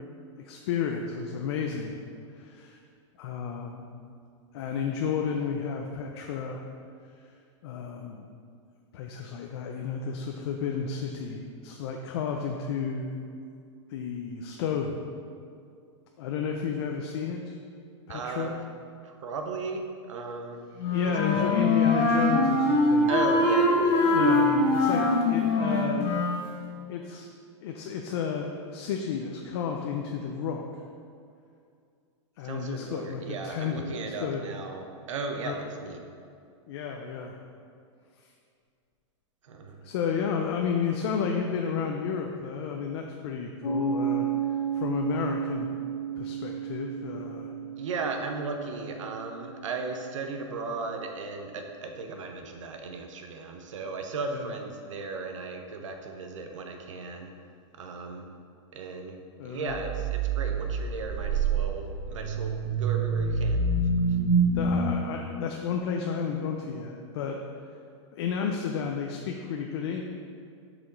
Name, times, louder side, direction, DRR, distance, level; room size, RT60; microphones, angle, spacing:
voice 1, 0.4-2.0 2.4-2.8 3.2-3.9 4.5-6.6 7.6-8.3 8.9-13.2 13.9-15.0 16.2-17.6 18.1-18.5 20.9-23.1 24.0-26.1 26.9-27.3 27.6-30.6 32.4-34.5 35.4-35.7 36.7-37.4 39.8-44.3 44.7-45.7 46.2-47.5 54.3-54.5 59.4-59.8 64.5-67.4 68.1-70.0, left 6 dB, 55° left, 2 dB, 0.5 m, -32 dB
voice 2, 18.1-18.5 19.0-20.6 21.0-21.8 23.1-24.2 32.4-36.0 39.4-39.8 47.8-57.3 57.8-58.2 58.7-59.2 59.4-63.6, right 4 dB, 85° right, 4 dB, 0.9 m, -36 dB
Wind instrument woodwind instrument, 20.8-26.4, left 2 dB, 35° left, 1.7 m, -23 dB
Piano, 43.6-50.8, right 7 dB, 70° left, 1.3 m, -33 dB
sound 1, 59.7-64.9, right 3 dB, 25° right, 0.5 m, -26 dB
7.1 x 5.0 x 3.9 m, 2.4 s
supercardioid pair, 150°, 16 cm